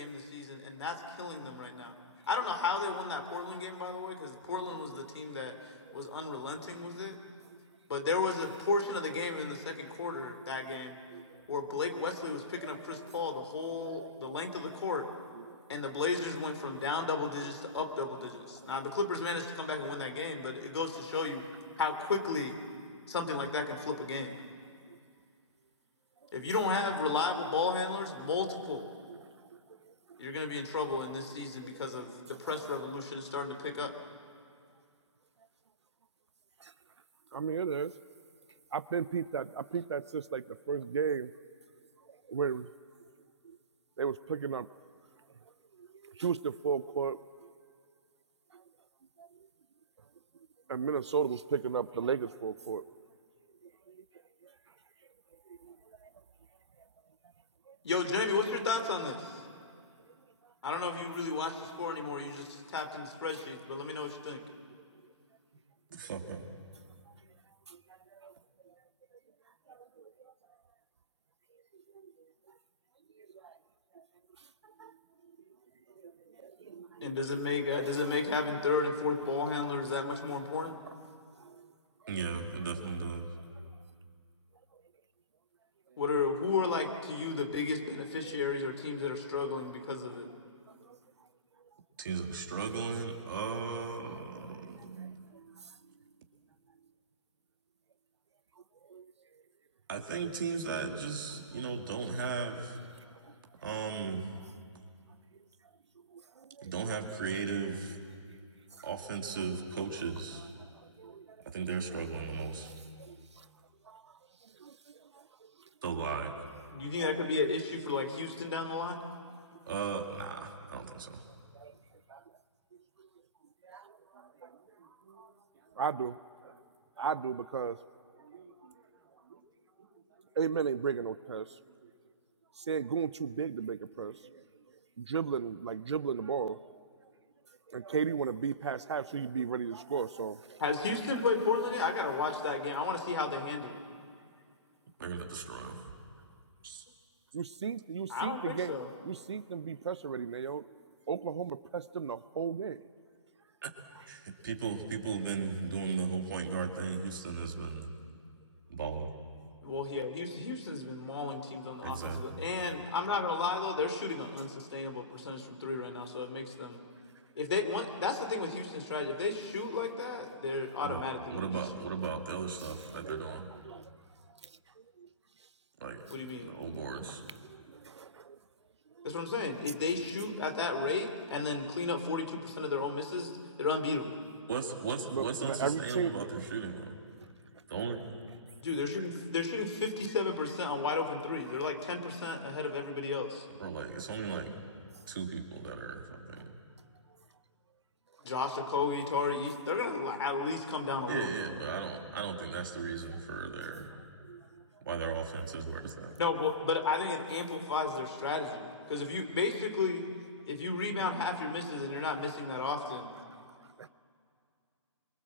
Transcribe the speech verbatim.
game this season, and that's killing them right now. I don't know how they won that Portland game, by the way, because Portland was the team that was unrelenting with it. But there was a portion of the game in the second quarter, that game, where Blake Wesley was picking up Chris Paul the whole, the length of the court, and the Blazers went from down double digits to up double digits. Now, the Clippers managed to come back and win that game, but it goes to show you how quickly something like that can flip a game. If you don't have reliable ball handlers, multiple, you're going to be in trouble in this season because of the press revolution is starting to pick up. I mean, it is. I've been peeped that. I peeped that since like the first game where they was picking up Houston full court, and Minnesota was picking up the Lakers full court. Yo, Jamie, what's your thoughts on this? I don't know if you really watch the score anymore. You just tapped in the spreadsheet, but let me know what you think. Okay. And does it make uh, does it make having third and fourth ball handlers that much more important? Yeah, it definitely does. What are who are like to you the biggest beneficiaries or teams that are struggling because of it? Teams that are struggling, uh, I think teams that just you know don't have um. don't have creative offensive coaches. I think they're struggling the most. The line. Do you think that could be an issue for like Houston down the line? Uh, nah, I don't think so. I do. I do because Amen ain't breaking no press. Sengun too big to make a press. Dribbling, like dribbling the ball. And K D want to be past half so you be ready to score. So has Houston played Portland yet? I gotta watch that game. I want to see how they handle it. They're gonna destroy them. You see, you see the game. So. You see them be pressure ready, Nayo. Oklahoma pressed them the whole game. people, people have been doing the whole point guard thing. Houston has been balling. Well, yeah, Houston, Houston's been mauling teams on the exactly. offensive. And I'm not gonna lie though, they're shooting an unsustainable percentage from three right now, so it makes them. If they want, that's the thing with Houston's strategy. If they shoot like that, they're automatically. What about what about the other stuff that they're doing? Like, what do you mean? The old boards. That's what I'm saying. If they shoot at that rate and then clean up forty-two percent of their own misses, they're unbeatable. What's what's what's unsustainable about their shooting? The only. Dude, they're shooting. They're shooting fifty-seven percent on wide open threes. They're like ten percent ahead of everybody else. Bro, like it's only like two people that are. Josh Okogie, Torrey, they're gonna at least come down a little. Yeah, yeah, but I don't. I don't think that's the reason for their why their offense is where it's at. No, but, but I think it amplifies their strategy because if you basically if you rebound half your misses and you're not missing that often.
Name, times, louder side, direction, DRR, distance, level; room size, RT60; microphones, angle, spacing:
voice 1, 0.0-1.9 2.3-5.5 5.9-7.2 7.9-11.0 11.5-15.1 15.7-21.4 21.8-22.5 23.1-24.3 26.3-28.9 30.2-33.9 57.8-59.4 60.6-64.4 77.0-80.8 86.0-90.3 116.7-119.0 140.6-143.8 148.1-148.9 159.6-166.8 167.3-171.8 176.1-176.5 179.0-183.3 183.6-184.2 188.6-193.5 198.2-201.3 206.2-210.1 210.5-213.1, left 4 dB, 55° left, 7 dB, 3.0 m, -33 dB
voice 2, 4.6-5.0 5.9-6.1 7.5-7.6 11.1-11.4 12.6-13.3 13.8-14.6 15.3-15.6 18.6-18.7 24.9-25.0 29.1-29.2 29.8-30.2 32.0-32.6 36.6-36.7 37.3-37.9 38.7-41.3 42.1-42.7 43.4-43.6 44.0-44.7 45.8-47.5 48.5-48.6 49.2-49.3 50.7-52.9 53.9-54.0 54.4-54.5 55.5-55.8 56.0-56.1 57.7-57.8 63.4-63.5 67.7-67.8 68.1-68.3 69.7-70.3 72.0-72.1 73.2-73.6 73.9-74.0 74.6-75.0 76.0-77.1 77.7-78.1 81.4-81.7 88.2-88.4 90.8-91.0 94.4-95.5 98.9-99.1 103.2-103.3 106.1-106.7 108.7-108.8 110.6-110.7 111.0-111.4 112.6-113.4 113.9-114.1 114.4-115.5 117.0-117.1 121.5-121.7 122.1-122.2 123.0-123.1 123.6-124.5 125.2-125.3 125.8-126.2 126.4-126.5 127.0-127.8 130.4-131.6 132.6-134.4 135.0-136.8 137.7-140.6 147.3-148.7 149.0-150.7 151.1-152.9 172.6-172.7 173.0-173.9 174.4-174.6 175.0-175.1 177.5-178.4 179.0-179.1 185.1-186.3 204.2-204.6 211.9-212.0 213.2-213.4 213.8-213.9, right 6 dB, 60° right, 16 dB, 0.6 m, -36 dB
voice 3, 65.9-66.5 75.9-76.1 82.1-83.3 85.9-86.0 92.0-95.2 99.9-102.8 103.6-104.3 106.6-108.0 108.8-110.5 111.4-112.7 115.8-116.3 119.7-121.2 124.1-124.3 124.5-125.2 125.5-125.7 128.2-128.9 129.3-129.4 129.8-130.2 131.8-131.9 145.0-145.8 146.6-146.8 153.6-153.7 154.1-157.9 158.7-159.1 161.8-162.4 170.8-173.5 175.8-176.0 176.4-177.3 184.5-187.0 187.7-188.0 193.6-194.6 195.1-196.6 201.1-204.0 204.8-206.2, right 5 dB, 40° right, 2 dB, 2.2 m, -37 dB
27.5 x 23.5 x 7.6 m, 2.3 s
hypercardioid pair, 170°, 17 cm